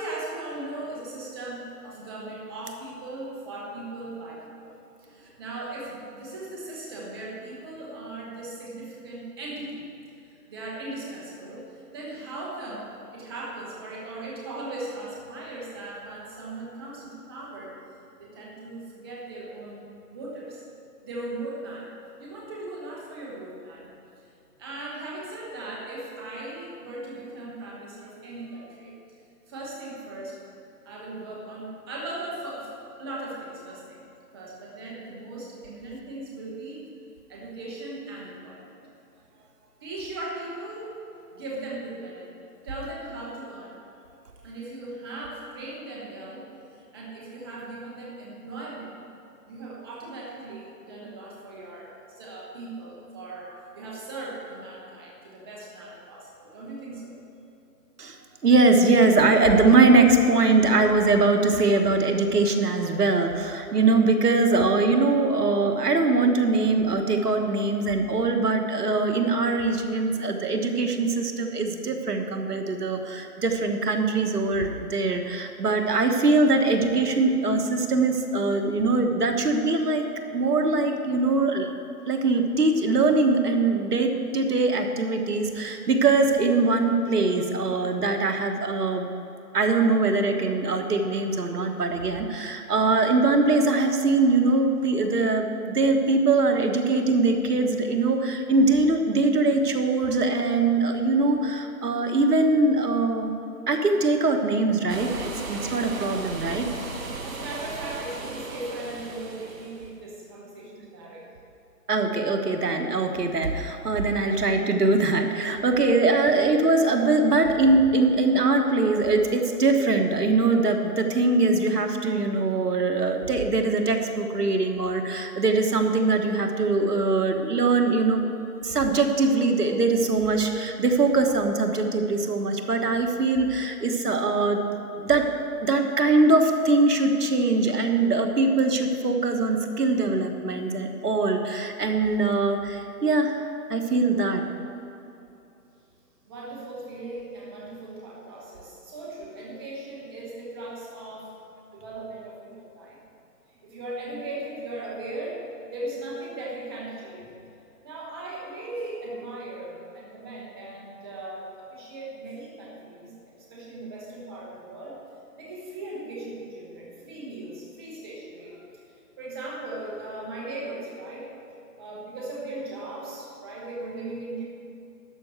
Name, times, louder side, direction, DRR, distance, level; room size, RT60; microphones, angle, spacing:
voice 1, 0.0-4.7 5.0-9.8 10.3-12.9 13.1-17.7 18.2-19.8 20.1-20.6 21.0-21.9 22.2-23.9 24.2-24.3 24.6-28.9 29.5-30.4 30.8-34.0 34.3-36.8 37.3-38.7 39.8-40.9 41.3-42.3 42.6-43.8 44.4-49.0 49.5-57.1 107.2-111.3 146.2-151.3 151.7-153.0 153.5-157.3 157.8-163.1 163.5-165.0 165.4-168.7 169.2-171.3 171.8-174.4, right 2 dB, 15° right, -4 dB, 1.1 m, -38 dB
voice 2, 58.4-80.0 80.3-81.7 82.1-89.1 89.5-103.3 103.7-106.7 111.9-128.3 128.6-134.6 135.0-135.3 135.6-143.4 143.7-144.4, right 3 dB, 75° right, 5 dB, 1.4 m, -22 dB
subway departs, 104.9-109.9, right 3 dB, 55° right, 1.4 m, -36 dB
12.5 x 5.6 x 8.0 m, 2.8 s
hypercardioid pair, 160°, 47 cm